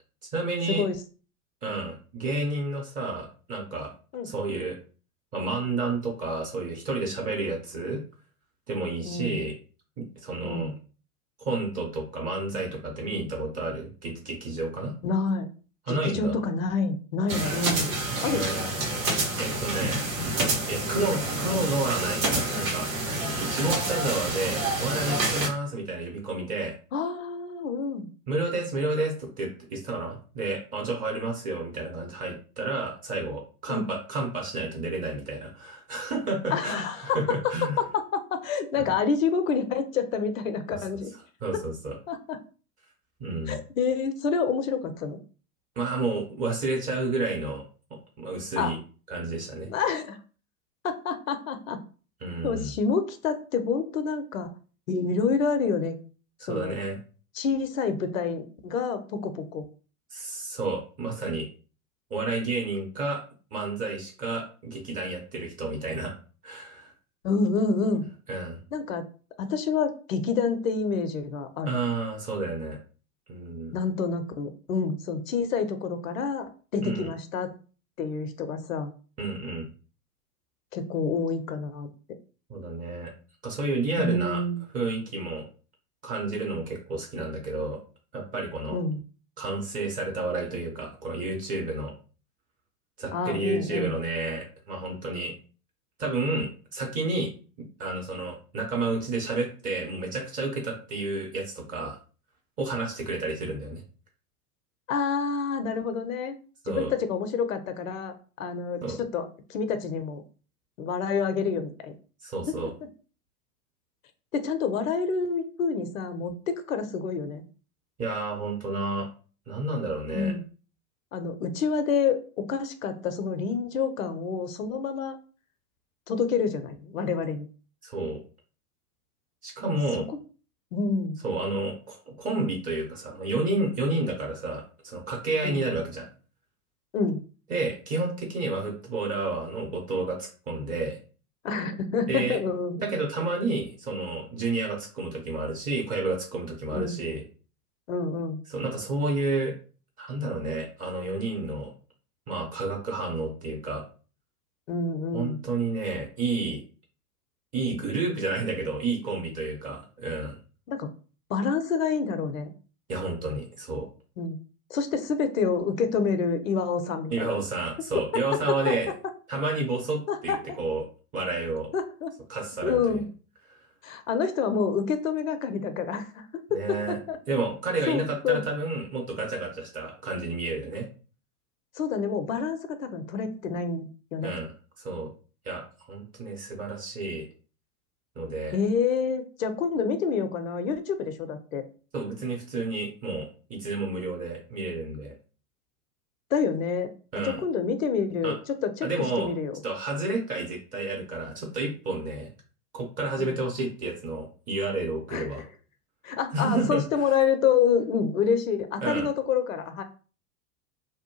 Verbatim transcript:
ちなみに、すごいす。うん、芸人のさ、なんか、うん。そういう、まあ、漫談とか、そういう一人で喋るやつでもいいうん。し、その、うん。コントとか漫才とかって見に行ったことある？劇、劇場かな？ない。あ、ないんだ。劇場とかない。ないな、ない。ある？えっとね、え、黒、黒のはない。なんか、下北沢で、お笑いやってますみたいな呼び込みで、ああー、うん。無料です、無料ですとって言って言ってたかな。で、あ、じゃあ入りますよ、みたいな感じで入ったら、最後、カうん。ンパ、カンパしないと出れないみたいな。なんか、あり地獄に入っちゃったみたいな感じ。そうそうそう。そうそうそう。うん。えー、それは面白かったの？まあもう忘れちゃうぐらいの、まあ、薄あ、い感じでしたね。うでもん。下北って本当なんか、いろいろあるよね。そそうだの、ね。小さい舞台がポコポコ。そう。まさに、お笑い芸人か、漫才師か、劇団やってる人みたいな。うんうんうん。うん。なんか、私は劇団ってイメージがある。ああ、そうだよね。うん。なんとなく、うん、その小さいところから出てきまうん。したっていう人がさ、うんうん。結構多いかなって。そうだね。なんかそういうリうアルなん、雰囲気も感じるのも結構好きなんだけど、やっぱりこのうん。完成された笑いというか、この YouTube の、ざっくあ、り うんう YouTube のん。ね、まあ本当に、多分先に、あのその仲間内で喋って、もうめちゃくちゃ受けたっていうやつとかを話してくれたりするんだよね。ああ、なるほどね。自分たちそう、が面白かったから、あの、ちょっそう、と君たちにも笑いをあげるよみたいな。そうそで、ちゃんと笑える風にさ、持ってくからすごいよね。う。いやー、本当な、なんなんだろうね。うん。あの、内輪でおかしかったその臨場感をそのまま届けるじゃない我々に。そう。しかも、そこ、うん。そう、あの、ココンビというかさ、よにん、よにんだからさ、その掛け合いになうん。るわけじゃん。うん。で、基本的にはフットボールアワーの後藤が突っ込んで、で、うん。だけどたまに、その、ジュニアが突っ込む時もあるし、小籔が突っ込む時もあるうん。し、うん。うん。そう、なんかそういう、なんだろうね、あのよにんの、まあ、化学反応っていうか、うん。うん。本当にね、いい、いいグループじゃないんだけど、いいコンビというか、うん。なんか、バランスがいいんだろうね。いや、本当に、そう。うん。そして全てを受け止める岩尾さんみたい岩尾な。さん、そう。岩尾さんはね、たまにボソって言ってこう、笑いを、そう、かっさらうという。うん。あの人はもう受け止め係だから。ねえ。でも、彼がいなかったら多そうそう。分、もっとガチャガチャした感じに見えるよね。そうだね。もうバランスが多分取れてないよね。うん。そう。いや、本当ね、素晴らしいので、ええ、じゃあ今度見てみようかな。YouTube でしょだって。そう、別に普通にもう、いつでも無料で見れるんで、だよね。じゃあ今うん。度見てみる。ちあ、ょっとチあ、でェックしてみるも、ちょよ。っと外れ回絶対あるから、ちょっと一本ね、こっから始めてほうん。しいってやつの ユーアールエル 送るわ。あ、あ、そうしてもらえると、う、うん、嬉しい。当たりのとうん。ころから。はい。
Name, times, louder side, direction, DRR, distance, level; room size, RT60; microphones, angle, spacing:
voice 1, 0.3-0.8 1.6-3.9 4.2-4.8 5.3-8.0 8.7-9.5 10.0-10.7 11.4-14.9 15.9-16.4 18.3-18.7 19.4-20.0 20.7-22.9 23.5-26.7 28.3-37.8 38.7-38.9 40.7-40.8 41.4-42.0 43.2-43.6 45.8-47.6 48.2-48.8 49.1-49.7 52.2-52.7 56.4-57.0 60.1-61.5 62.1-63.2 63.5-66.1 66.4-66.9 68.3-68.6 71.7-72.8 73.3-73.8 76.8-77.1 79.2-79.7 82.5-83.1 83.4-84.4 84.7-85.4 86.0-87.8 88.1-88.8 89.4-91.9 93.0-95.3 96.0-97.3 97.8-102.0 102.6-103.8 106.6-106.9 108.8-109.0 112.2-112.7 118.0-119.1 119.5-120.3 127.8-128.2 129.4-130.1 131.2-136.1 137.5-141.0 142.1-142.4 142.8-147.2 148.5-149.5 150.0-151.7 152.3-153.8 155.1-156.6 157.5-160.3 162.9-163.9 167.1-168.9 169.3-170.8 171.1-171.7 172.3-173.0 173.5-173.6 176.5-177.0 177.3-180.9 184.2-185.1 185.4-187.3 188.2-188.6 191.9-195.1 197.1-197.4 198.2-198.4 198.8-199.3 199.6-202.3 202.7-205.4 206.3-207.0 208.8-209.1, right 2 dB, 20° right, 0 dB, 0.6 m, -30 dB
voice 2, 9.0-9.5 10.4-10.8 15.0-15.5 15.9-18.5 26.9-28.1 33.7-33.9 36.5-41.1 41.5-41.6 42.1-42.4 43.5-45.2 48.6-48.8 49.7-50.2 50.8-51.8 52.4-54.5 54.9-56.0 56.4-56.7 57.4-59.6 67.2-68.1 68.7-69.1 69.4-71.8 73.7-77.5 78.0-78.9 80.7-81.9 84.0-84.7 88.7-89.0 93.1-94.0 104.9-106.4 106.7-110.2 110.8-111.9 112.5-112.6 114.3-117.4 120.1-120.4 121.1-125.2 126.1-127.5 130.7-131.2 135.4-135.6 136.9-137.2 141.4-142.8 146.7-147.0 147.9-148.4 154.7-155.4 160.7-160.9 161.3-162.5 164.2-164.4 164.7-167.3 168.5-168.8 170.1-170.4 171.7-172.1 172.6-173.1 173.8-177.2 177.9-178.4 181.8-184.3 188.5-191.7 196.3-196.9 197.2-198.9 199.2-199.6 203.2-203.4 205.1-205.5 206.0-209.8, left 5 dB, 60° left, 9 dB, 0.5 m, -28 dB
sound 1, 17.3-25.5, right 2 dB, 60° right, 1.3 m, -28 dB
2.7 x 2.1 x 2.9 m, 0.37 s
figure-of-eight pair, 90°, 45 cm